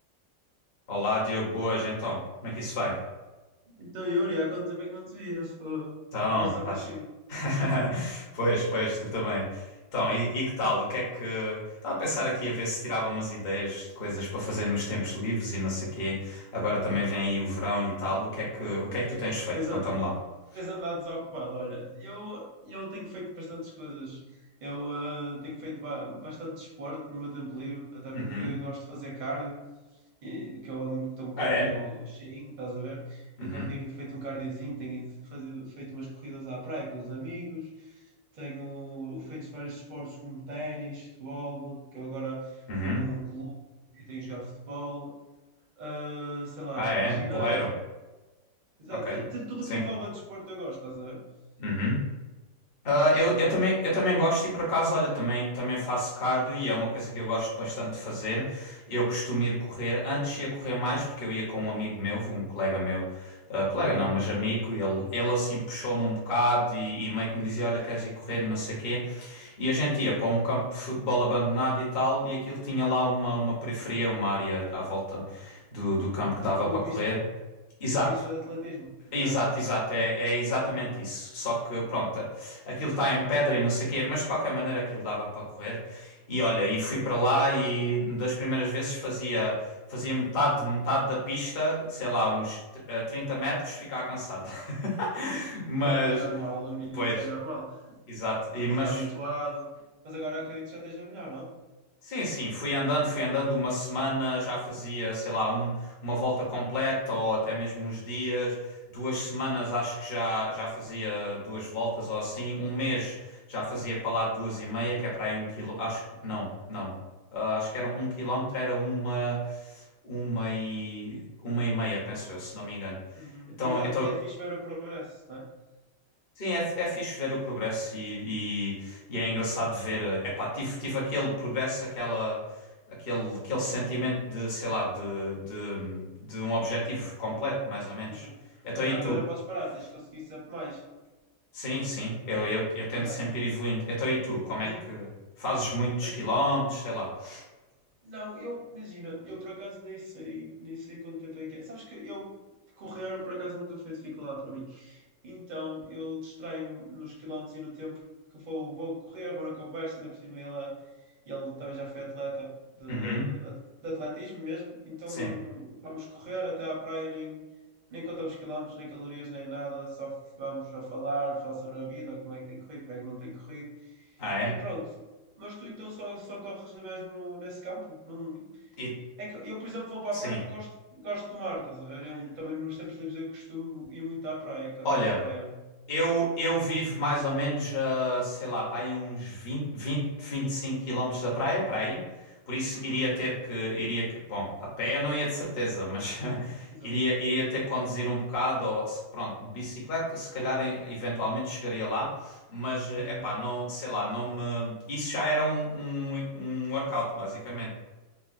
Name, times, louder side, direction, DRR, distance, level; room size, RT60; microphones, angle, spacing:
voice 1, 0.9-3.0 6.1-6.8 7.3-20.1 28.1-28.5 31.4-31.7 33.4-33.7 42.7-43.0 46.7-47.7 49.0-49.2 49.7-49.8 51.6-52.0 52.8-77.2 77.8-78.1 79.1-96.2 96.9-97.2 98.1-99.0 102.0-117.0 117.3-123.3 123.6-124.1 126.4-132.4 132.9-138.3 138.6-139.2 141.5-145.1 145.4-147.4 162.9-163.3 165.1-165.3 174.2-174.5 178.8-178.9 180.2-180.4 184.8-185.2 185.9-207.7, equal, 40° left, -5 dB, 0.7 m, -29 dB
voice 2, 3.7-6.0 6.3-7.1 19.5-19.9 20.5-24.2 24.6-29.6 30.2-38.0 38.3-43.5 43.9-45.1 45.8-47.7 48.8-51.2 53.3-53.6 63.8-64.2 67.4-67.7 76.5-77.0 77.9-79.4 80.7-81.0 95.8-97.8 98.6-99.7 100.0-101.5 114.9-115.1 123.1-125.5 138.0-138.4 138.7-140.8 142.3-142.4 142.9-143.2 144.6-144.8 146.0-146.3 148.0-152.3 152.8-158.0 158.3-160.7 161.0-163.6 163.8-167.4 167.9-174.1 174.4-174.9 175.4-178.5 179.2-185.5 192.7-193.1 196.7-196.9 202.9-203.3, right 1 dB, 60° right, -3 dB, 0.4 m, -37 dB
4.1 x 2.0 x 2.5 m, 1.1 s
omnidirectional pair, 1.9 m